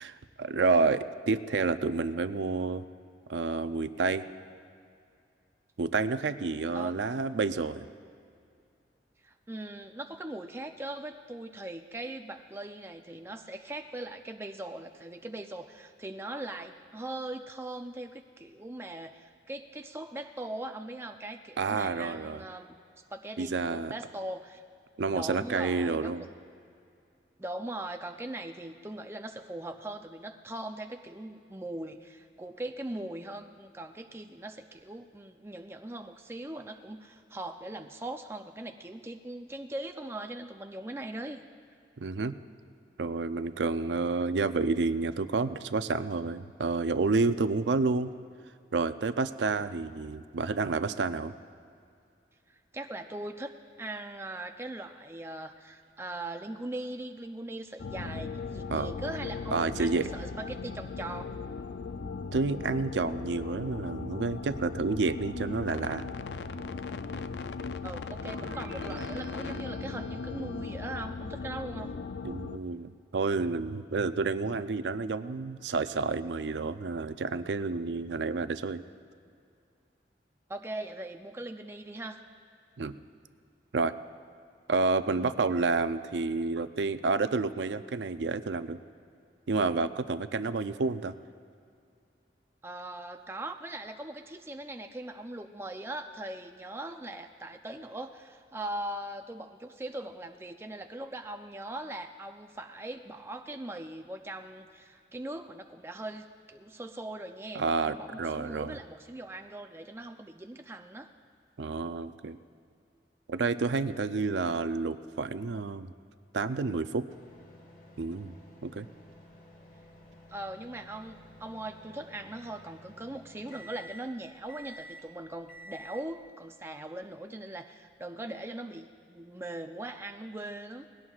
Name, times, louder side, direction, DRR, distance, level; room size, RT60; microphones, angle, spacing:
voice 1, 0.0-2.8 3.3-4.2 5.8-7.9 21.6-22.4 23.4-23.9 25.0-26.3 42.0-42.4 43.0-48.1 48.7-51.3 58.7-58.9 59.5-60.1 62.3-66.1 72.2-78.8 82.8-82.9 83.7-83.9 84.7-88.8 89.5-91.1 107.5-108.8 111.6-112.4 113.3-115.9 116.3-117.1 118.0-118.3 118.6-118.9, right 4 dB, 85° right, 12 dB, 0.5 m, -29 dB
voice 2, 9.2-22.8 23.1-24.6 25.1-26.3 27.4-41.4 52.5-53.5 53.8-61.3 67.8-71.9 80.5-82.2 92.6-111.1 120.3-130.9, right 1 dB, 15° right, 5 dB, 0.5 m, -40 dB
sound 1, 57.8-72.6, left 4 dB, 75° left, 0.5 m, -38 dB
sound 2, 68.2-71.0, right 2 dB, 65° right, 1.0 m, -46 dB
Microwave oven, 117.1-126.3, equal, 50° left, 1.6 m, -52 dB
20.5 x 17.0 x 2.4 m, 2.4 s
head